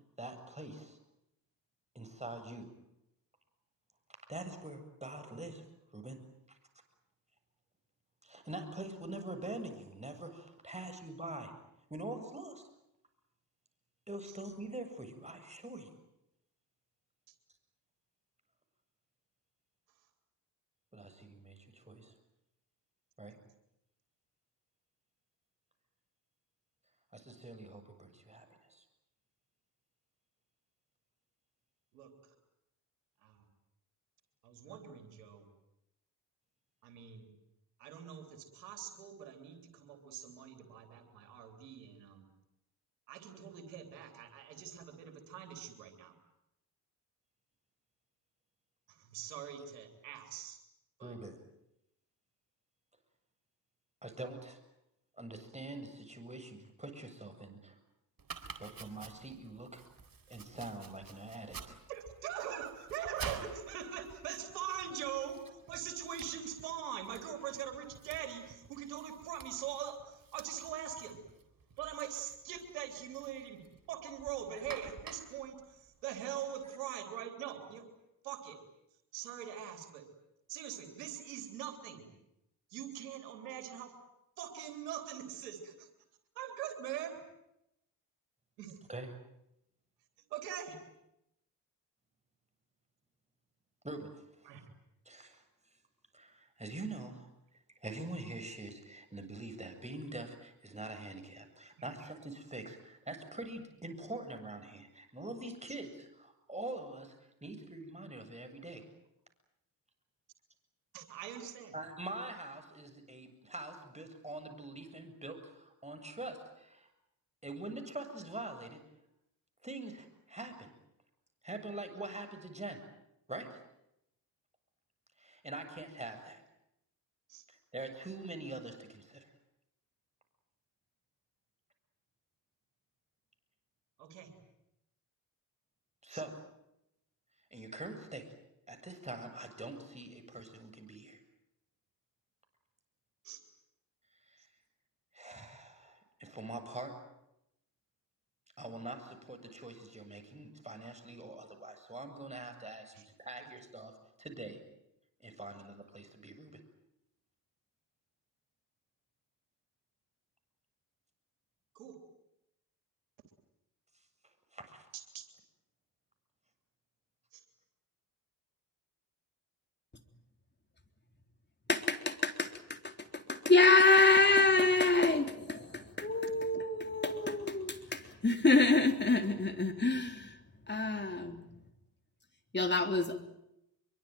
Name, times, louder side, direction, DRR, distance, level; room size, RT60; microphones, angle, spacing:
voice 1, 0.2-1.0 1.9-2.7 4.3-5.6 5.9-6.2 6.5-6.6 8.2-11.5 11.9-12.6 14.1-15.9 20.9-22.1 23.2-23.4 27.1-28.8 51.0-51.4 54.0-54.6 55.2-57.8 58.6-59.8 60.3-61.8 88.9-89.1 93.8-94.7 95.1-95.4 96.1-97.3 97.8-108.8 111.7-116.9 117.4-118.8 119.6-120.7 121.4-122.8 123.3-123.6 125.2-126.4 127.5-129.3 136.0-136.3 137.5-138.3 138.7-141.2 144.3-144.5 145.1-147.0 148.6-153.9 154.2-154.6 155.2-156.6 164.5-164.9, right 2 dB, 15° right, 6 dB, 7.6 m, -45 dB
voice 2, 31.9-32.3 33.2-33.5 34.4-35.4 36.8-37.3 37.8-42.3 43.1-46.1 48.9-50.6 51.0-51.2 61.9-71.2 71.8-73.6 73.9-77.8 78.2-78.6 79.1-80.0 80.5-82.1 82.7-83.9 84.4-85.9 86.3-87.2 88.6-88.8 90.3-90.8 94.4-94.6 101.8-101.9 110.9-111.7 127.3-127.4 134.0-134.3 136.1-136.2 143.2-143.4 152.9-153.0 161.7-161.9 165.1-165.3 167.3-167.4, right 10 dB, 85° right, 6 dB, 3.4 m, -43 dB
Domestic sounds home sounds, 58.2-76.6, right 5 dB, 45° right, 4.0 m, -51 dB
voice 3, 171.7-180.4 180.7-181.4 182.5-183.2, left 3 dB, 20° left, 7 dB, 3.7 m, -27 dB
24.5 x 23.5 x 9.4 m, 0.83 s
hypercardioid pair, 40°, 49 cm